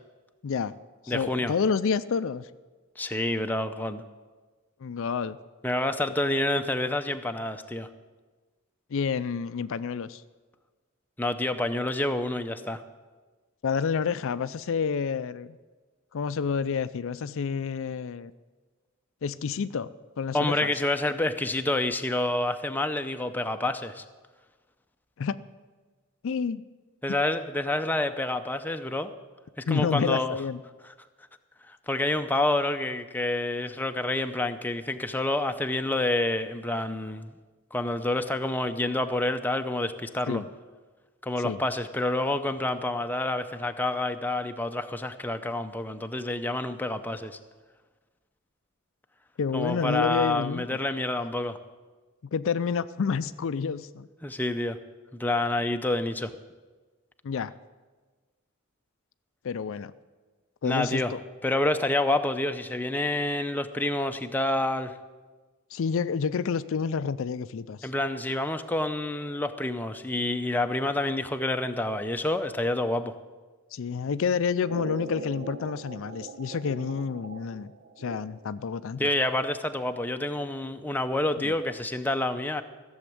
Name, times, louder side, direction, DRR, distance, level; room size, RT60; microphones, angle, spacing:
voice 1, 0.4-0.7 1.0-2.5 4.8-5.4 8.9-10.2 13.6-15.6 16.1-18.3 19.2-19.9 20.2-20.7 25.2-25.4 26.2-26.6 29.7-30.6 40.3-40.5 41.4-41.6 49.4-50.7 52.2-54.1 57.2-57.5 59.4-59.9 60.6-61.2 65.7-67.9 73.7-77.7 78.0-79.1 81.4-81.5, left 6 dB, 65° left, 14 dB, 0.4 m, -29 dB
voice 2, 1.1-1.5 3.0-4.0 5.6-7.9 11.2-12.8 20.3-24.0 27.0-29.1 29.6-30.3 31.7-37.3 37.7-40.4 41.2-47.4 49.5-51.6 54.2-54.8 55.1-56.3 60.6-61.1 61.4-65.0 67.8-73.1 79.0-82.6, left 1 dB, 10° left, 7 dB, 0.6 m, -28 dB
sound 1, 74.6-78.7, right 3 dB, 45° right, 0.9 m, -41 dB
15.0 x 7.2 x 9.3 m, 1.3 s
head